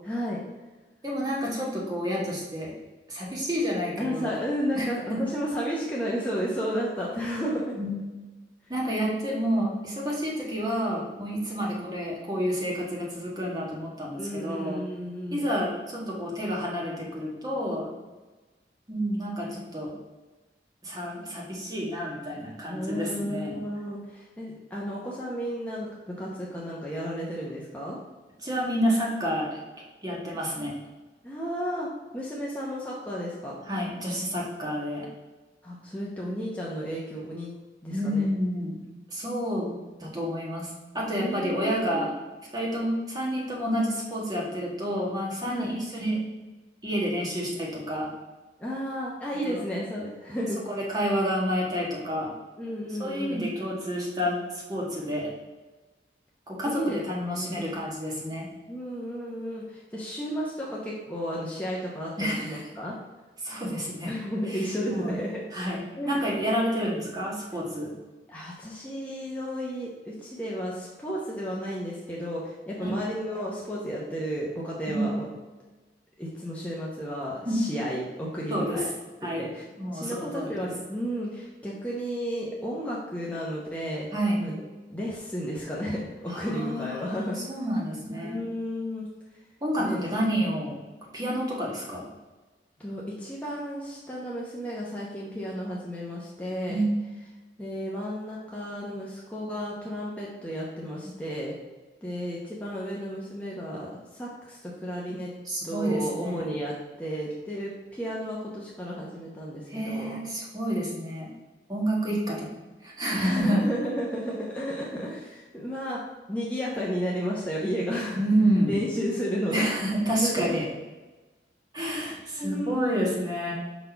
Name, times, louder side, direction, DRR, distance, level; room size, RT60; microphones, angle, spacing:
voice 1, 0.0-0.4 4.0-7.8 14.2-15.4 22.7-28.0 31.2-33.6 35.6-37.5 37.8-38.3 41.1-42.1 45.5-45.7 48.6-50.6 52.6-53.4 56.6-57.8 58.7-63.0 64.1-65.5 66.0-66.4 68.3-75.3 76.2-78.9 79.2-79.7 79.9-84.1 84.4-84.5 84.9-87.3 88.2-89.1 89.8-90.0 92.8-96.8 97.6-101.5 102.0-105.3 105.6-110.1 113.1-116.0 116.3-118.2 118.7-119.7 120.2-120.4 121.8-123.0, equal, 10° left, -5 dB, 0.8 m, -33 dB
voice 2, 1.0-2.7 3.1-4.3 4.7-4.9 7.7-8.0 8.7-14.8 15.3-17.9 18.9-19.9 20.8-23.6 28.4-29.6 30.0-30.7 33.7-35.1 37.9-38.8 39.1-40.7 40.9-42.1 42.5-46.2 46.8-48.1 49.4-49.6 50.7-52.3 53.0-55.3 56.5-58.5 62.2-62.6 63.4-64.1 64.5-65.2 65.5-67.9 72.8-73.0 74.9-75.1 77.4-77.7 78.5-78.8 79.2-79.5 79.8-80.7 84.1-84.4 86.3-88.4 89.6-90.8 91.1-92.0 96.7-96.9 105.4-106.4 109.7-111.3 111.7-112.5 112.8-113.6 118.1-118.8 119.5-120.6 121.7-123.5, equal, 20° right, -4 dB, 1.6 m, -29 dB
5.2 x 4.2 x 5.7 m, 1.2 s
head